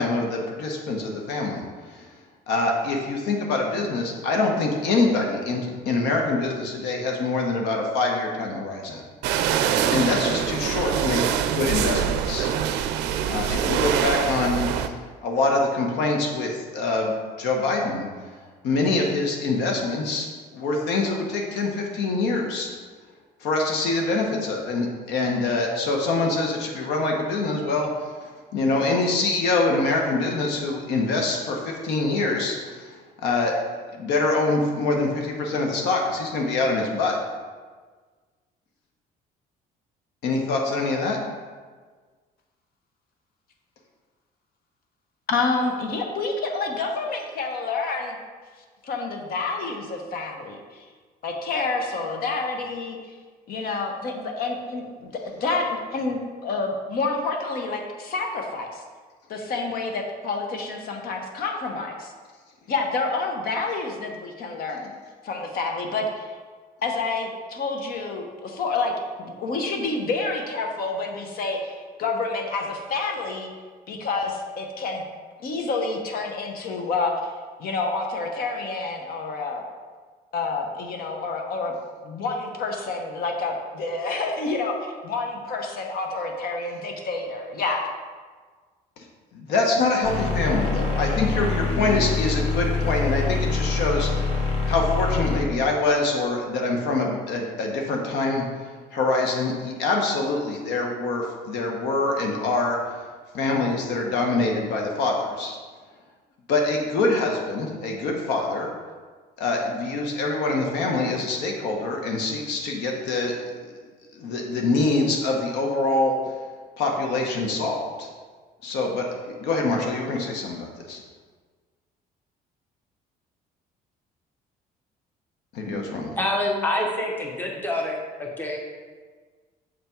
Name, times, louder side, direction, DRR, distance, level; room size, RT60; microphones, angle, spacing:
voice 1, 0.0-2.1 2.5-9.0 9.9-11.2 11.5-12.5 13.3-18.1 18.6-22.7 23.4-27.9 28.2-33.5 33.9-37.2 40.2-41.2 89.0-89.1 89.3-98.4 98.9-102.8 103.3-105.6 106.5-108.7 109.4-113.3 114.1-116.1 116.8-118.1 118.6-121.0 125.5-126.1, left 3 dB, 85° left, 1 dB, 0.9 m, -25 dB
sound 1, 9.2-14.9, right 9 dB, 85° right, 0.4 m, -24 dB
voice 2, 45.3-48.2 48.8-50.8 51.2-53.0 53.5-58.8 59.3-62.1 62.7-64.9 65.2-66.4 66.8-73.5 73.9-75.0 75.4-77.3 77.6-79.6 80.3-81.7 82.0-87.9, left 3 dB, 60° left, 3 dB, 0.9 m, -28 dB
sound 2, 90.0-95.4, left 4 dB, 35° left, 1.5 m, -25 dB
voice 3, 126.2-128.6, left 1 dB, 10° left, 0 dB, 0.9 m, -26 dB
6.6 x 3.5 x 4.3 m, 1.5 s
cardioid pair, 110°, 17 cm